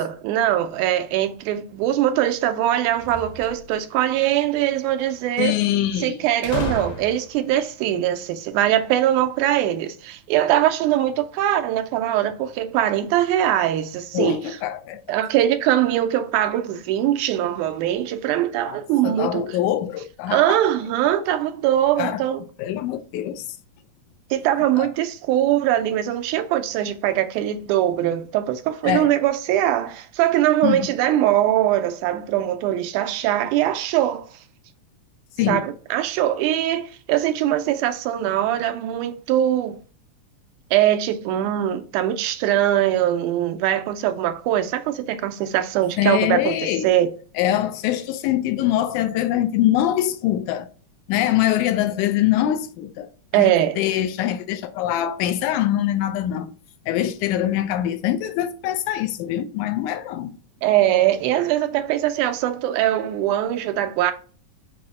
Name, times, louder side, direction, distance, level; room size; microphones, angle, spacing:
voice 1, 0.0-5.5 6.0-14.6 15.1-19.4 20.3-22.4 24.3-34.3 35.5-39.8 40.7-46.6 46.8-47.1 53.3-53.8 60.6-64.1, right 12 dB, 90° right, 2.0 m, -22 dB
sound 1, 2.9-4.0 6.4-7.5, left 3 dB, 65° left, 1.9 m, -32 dB
voice 2, 5.4-6.2 14.1-15.0 18.7-18.8 19.0-20.6 22.0-22.2 22.6-23.5 24.8-24.9 28.8-29.1 30.6-30.9 35.4-35.6 46.0-46.9 47.4-50.7 51.1-53.1 53.3-56.5 56.9-60.3, left 12 dB, 85° left, 2.0 m, -23 dB
5.9 x 2.1 x 3.6 m
omnidirectional pair, 3.4 m